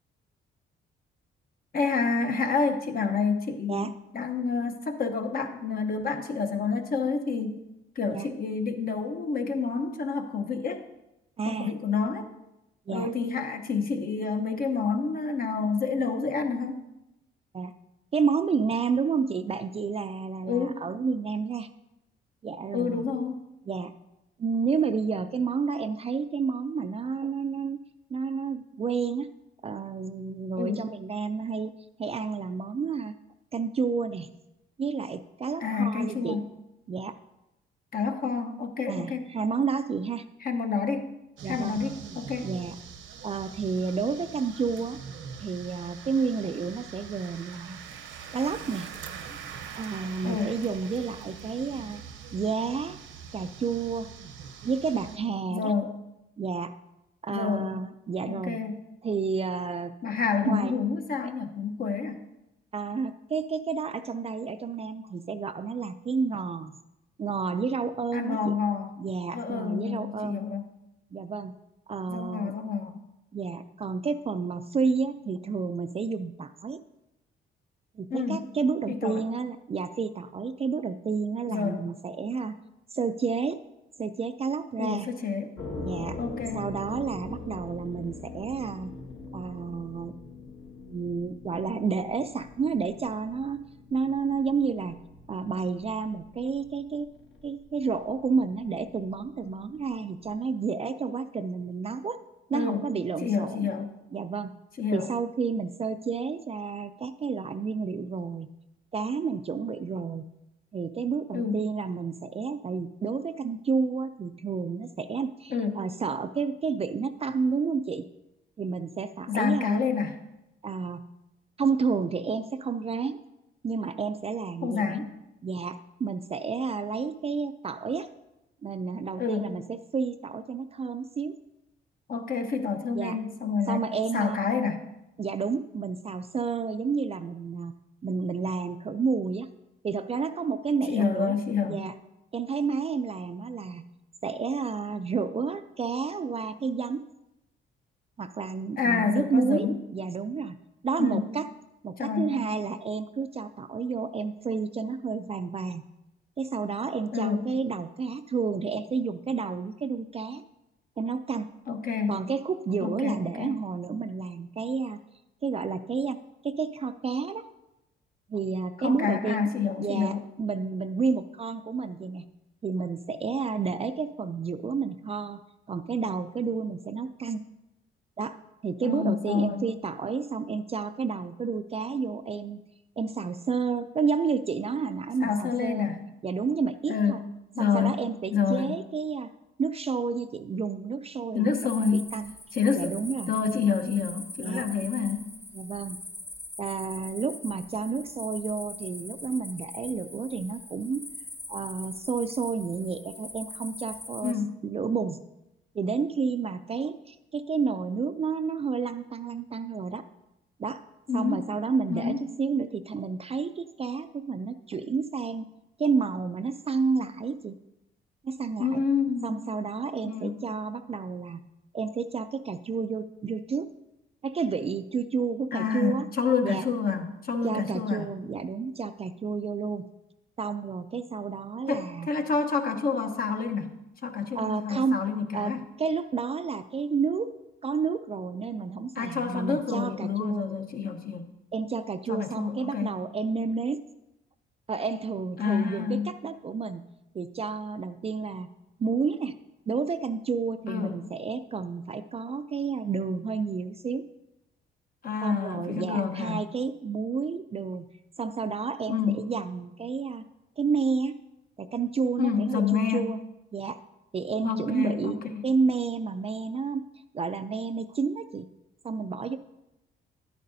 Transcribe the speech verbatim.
Ê Hà, Hà ơi, chị bảo này, chị Dạ, đang ờ, sắp tới có cái bạn ờ, đứa bạn chị ở Sài Gòn ra chơi ấy, thì kiểu dạ, chị định nấu mấy cái món cho nó hợp khẩu vị ấy, hợp khẩu vị à, của nó ấy. dạ, Ừ, thì Hạ chỉ chị ờ, mấy cái món nào dễ nấu dễ ăn được không? dạ. Cái món miền Nam đúng không chị? Bạn chị là là là Ừ, ở miền Nam ra. Dạ ừ rồi. đúng rồi. Dạ. Ừ, Nếu mà bây giờ cái món đó em thấy cái món mà nó nó nó nó, nó quen á, ờ, người trong Ừ, miền Nam hay hay ăn là món à, canh chua nè, với lại cá lóc à kho canh đi chua, chị. Dạ. cá lóc kho, ok À, ok. hai món đó chị ha. Hai món đó đi, Dạ hai món vâng. đó đi, ok. Dạ, ờ, thì đối với canh chua á, thì à, cái nguyên liệu nó sẽ gồm là cá lóc nè, à, mình sẽ Ừ, dùng với lại cái à, giá, cà chua với cái bạc hà đó. rồi, Dạ, à, rồi, dạ ok. rồi. Thì à, Mà Hà là húng ngoài húng sao nhỉ? Húng quế à? à, cái cái cái đó ở trong đây ở trong Nam thì sẽ gọi nó là cái ngò, ngò với rau À ôm đó ngò chị. ngò. Dạ, Ờ ngò ờ với rau rồi, chị ôm. hiểu rồi. Dạ vâng. Ờ, Rau ngò rau ngò. Dạ, còn cái phần mà phi á, thì thường mình sẽ dùng tỏi. Thì Ừ, cái cách cái bước đầu phi tỏi. tiên á, là, dạ phi tỏi, cái bước đầu tiên á, là Rồi, mình sẽ à, sơ chế, sơ chế cá lóc ừ, ra. sơ chế. Dạ, Ok. sau đó là bắt đầu là mình sẽ à, à, ừm, gọi là để sẵn á, để cho nó nó nó nó giống như là à, bày ra một cái cái cái cái cái rổ của mình á, để từng món từng món ra thì cho nó dễ cho quá trình mình mình nấu á, nó không Ừ, có bị lộn chị hiểu, chị xộn. hiểu. Dạ vâng. Chị Thì hiểu. sau khi mình sơ chế ra các cái loại nguyên liệu rồi, cá mình chuẩn bị rồi, thì cái bước đầu Ừ, tiên là mình sẽ, tại vì đối với canh chua á, thì thường nó sẽ ờ, ừ. sợ cái cái vị nó tanh đúng không chị, thì mình sẽ phải Rán cá lên à? ờ, à, thông thường thì em sẽ không rán, nhưng mà em sẽ làm Không vậy nè. rán. Dạ, mình sẽ à, lấy cái tỏi á, mình à, đầu tiên là mình Ừ, sẽ phi tỏi cho nó thơm xíu. ok. Phi tỏi thơm Dạ, lên. Xong rồi xong mà lấy em xào cá à, lên à? dạ đúng, mình xào sơ giống như là mình à, mình mình làm khử mùi á. Thì thật ra nó có một cái Chị mẹo hiểu nữa. rồi, chị hiểu. Dạ, em thấy má em làm á là sẽ à, rửa cá qua cái giấm hoặc là À, nước rửa qua muối. giấm. Dạ đúng rồi, đó là Ừ, một cách. Một cho. cách thứ hai là em cứ cho tỏi vô, em phi cho nó hơi vàng vàng, cái sau đó em cho cái Ừ, đầu cá, thường thì em sẽ dùng cái đầu với cái đuôi cá, em nấu canh. ok. Còn cái khúc giữa Ok, là ok. để hồi nữa mình làm cái à, cái gọi là cái à, cái cái kho cá đó. Thì à, cái Kho bước cá. đầu À, chị tiên, hiểu, chị dạ, hiểu. mình mình nguyên một con của mình vậy nè, thì mình sẽ à, để cái phần giữa mình kho, còn cái đầu cái đuôi mình sẽ nấu canh. Đó, thì cái bước đầu Ừ, tiên em rồi. phi tỏi xong em cho cái đầu cái đuôi cá vô, em em xào sơ, nó giống như chị nói hồi nãy mình Xào xào sơ lên sơ. à? Dạ đúng, nhưng mà Ừ, ít thôi. Xong sau rồi. đó em sẽ chế Rồi. cái à, nước sôi nha chị, dùng nước sôi Thì là nó nước sẽ sôi. không bị tanh. Chế nước Dạ sôi. đúng rồi. Rồi, chị hiểu, chị hiểu. Chị có Dạ, làm thế mà. dạ vâng. À, lúc mà cho nước sôi vô thì lúc đó mình để lửa thì nó cũng ờ, sôi sôi nhẹ nhẹ thôi, em không cho Ừ, ờ, lửa bùng. Thì đến khi mà cái cái cái nồi nước nó nó hơi lăn tăn lăn tăn rồi đó. Đó, ừ, xong rồi sau đó mình ừ. để chút xíu nữa thì thành mình thấy cái cá của mình nó chuyển sang cái màu mà nó săn lại chị, nó săn Ừ, lại. Xong sau đó em ừ. sẽ cho, bắt đầu là em sẽ cho cái cà chua vô vô trước, cái cái vị chua chua của cà chua á. À, cho luôn cà Dạ, chua vào. Cho luôn cho cà cà chua vào. chua, dạ đúng, cho cà chua vô luôn. Xong rồi cái sau đó Thế, là thế là cho cho cà chua vào xào lên à? Cho cà chua ờ, vào không, xào lên với cá ờ, à? cái lúc đó là cái nước, có nước rồi nên mình không À, xào cho mà cho mình nước cho rồi. cà Ừ, đúng rồi, chua. rồi, rồi. Chị hiểu, chị hiểu. Em cho cà Cho chua cà chua, xong cái ok. bắt đầu em nêm nếm. Ờ, em thường thường dùng cái À, cách đó của mình. Thì cho đầu tiên là muối nè, đối với canh chua thì mình ừ. sẽ cần phải có cái à, đường hơi nhiều xíu. Xong À, rồi phải cho dạ đường hai à? cái muối đường, xong sau đó em Ừ, sẽ dầm cái à, cái me á, tại canh chua ừ. nó sẽ hơi Dầm chua me. chua. Dạ, thì em Ok, chuẩn bị ok. cái me, mà me nó gọi là me me chín đó chị, xong mình bỏ vô.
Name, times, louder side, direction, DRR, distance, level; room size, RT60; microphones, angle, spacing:
voice 1, 1.7-7.6 8.0-10.8 11.4-12.3 12.9-16.9 20.5-20.9 22.7-23.5 30.6-30.9 35.6-36.4 37.9-39.3 40.4-41.2 41.5-42.5 50.2-50.5 55.5-56.0 57.3-57.8 58.3-58.8 60.0-62.2 68.1-69.0 69.3-70.6 72.1-73.0 78.1-78.5 78.9-79.3 81.5-81.9 84.8-85.5 86.2-86.7 102.5-102.9 103.2-103.9 104.8-105.1 111.3-111.6 115.5-115.8 119.3-120.2 124.6-125.1 129.2-129.5 132.1-133.9 134.1-134.8 140.9-141.8 148.8-149.8 151.0-151.2 152.0-152.3 157.1-157.5 161.7-162.2 162.8-163.6 168.8-170.3 178.8-179.6 185.2-186.1 186.9-187.2 187.5-188.0 188.3-188.7 191.3-192.1 192.5-192.9 193.3-195.3 204.2-204.6 211.1-211.5 211.9-212.2 218.6-219.4 220.0-220.4 225.5-228.1 231.7-233.7 234.0-235.6 239.0-241.2 242.1-243.0 245.4-246.1 250.7-251.0 255.0-256.4 258.9-259.2 262.2-263.1 264.4-265.4, left 5 dB, 50° left, 6 dB, 0.9 m, -28 dB
voice 2, 11.4-11.7 12.9-13.1 17.5-17.7 18.1-21.7 22.4-23.0 23.7-23.9 24.4-27.8 28.1-29.3 29.6-31.7 32.0-33.2 33.5-34.3 34.8-36.4 36.9-37.2 38.9-40.3 41.4-41.8 42.4-42.8 43.2-45.0 45.4-47.8 48.3-48.9 49.7-52.0 52.3-53.0 53.3-54.1 54.6-55.7 56.4-56.7 57.2-58.6 59.0-59.9 60.4-60.8 62.7-66.8 67.2-68.6 69.0-70.4 71.1-71.5 71.9-72.5 73.3-76.8 78.0-82.6 82.9-83.6 84.0-85.1 85.8-86.2 86.5-88.9 89.3-90.1 90.9-93.6 93.9-95.0 95.3-97.1 97.4-102.2 102.5-103.7 104.1-104.5 104.9-108.5 108.9-110.3 110.7-118.0 118.6-119.9 120.6-121.0 121.6-123.2 123.6-125.0 125.4-128.1 128.6-131.4 133.0-133.2 133.7-134.4 135.2-137.7 138.0-139.5 139.8-141.4 141.7-141.9 142.3-143.9 144.2-147.0 148.2-150.6 150.8-151.5 151.8-155.9 156.4-160.4 161.0-161.5 162.1-165.0 165.4-167.5 168.3-169.5 169.8-172.3 172.6-175.4 175.7-177.5 178.2-178.4 178.6-182.7 183.0-185.9 186.2-187.2 187.6-189.3 189.6-192.3 192.7-193.3 194.4-194.7 195.5-196.0 196.6-201.0 201.5-204.3 204.6-205.2 205.7-210.0 210.6-210.8 211.1-215.5 215.8-217.6 218.2-218.8 219.2-221.4 221.7-223.7 224.2-226.1 226.4-226.6 227.4-229.9 230.4-232.1 234.3-235.0 235.3-237.4 237.6-240.4 241.5-243.8 244.7-246.8 247.1-248.5 248.8-249.3 249.7-254.1 255.2-257.9 258.2-260.2 260.6-261.1 261.6-263.2 263.5-263.8 264.1-266.9 267.1-268.5 268.8-269.4, right 5 dB, 30° right, 10 dB, 0.4 m, -30 dB
sound 1, 41.4-55.2, right 7 dB, 80° right, 0.8 m, -43 dB
sound 2, 85.6-100.4, left 3 dB, 65° left, 1.7 m, -43 dB
Night ambience with crickets, 191.5-204.3, left 1 dB, 10° left, 0.6 m, -42 dB
10.5 x 9.2 x 2.7 m, 0.91 s
cardioid pair, 90°, 20 cm